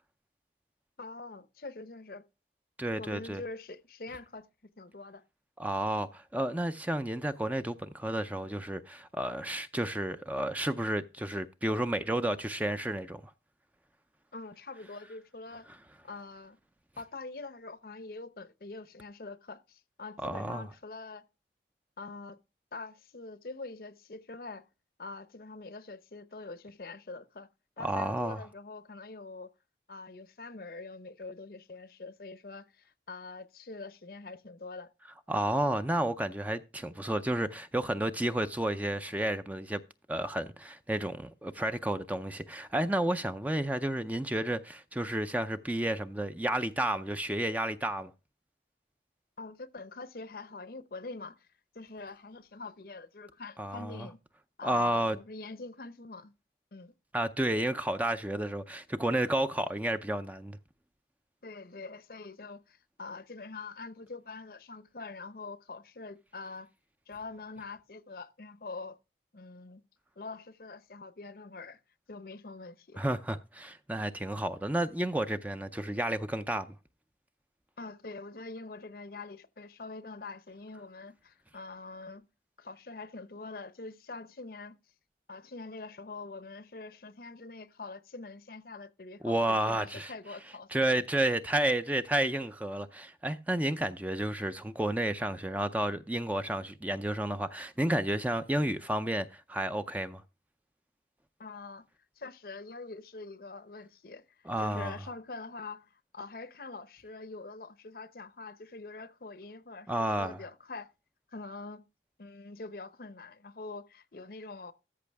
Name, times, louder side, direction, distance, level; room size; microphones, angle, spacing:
voice 1, 1.0-2.2 3.0-4.5 4.8-5.2 14.3-15.6 16.0-16.6 17.0-21.2 22.0-22.4 22.7-24.7 25.0-27.5 27.8-29.5 29.9-34.9 49.4-51.5 51.7-54.2 54.6-56.3 56.7-56.9 61.4-66.7 67.1-69.0 69.3-69.8 70.2-71.8 72.1-73.0 77.8-82.2 82.6-84.8 85.3-90.7 101.4-101.8 102.2-110.9 111.3-111.8 112.2-114.7, left 3 dB, 55° left, 0.7 m, -44 dB
voice 2, 2.8-3.4 5.6-13.2 20.2-20.6 27.8-28.4 35.3-39.8 40.1-48.1 53.6-54.1 54.6-55.2 57.1-60.6 73.0-76.7 89.2-90.1 90.7-100.2 104.5-105.0 109.9-110.4, right 1 dB, 10° right, 0.5 m, -31 dB
13.5 x 5.6 x 3.4 m
head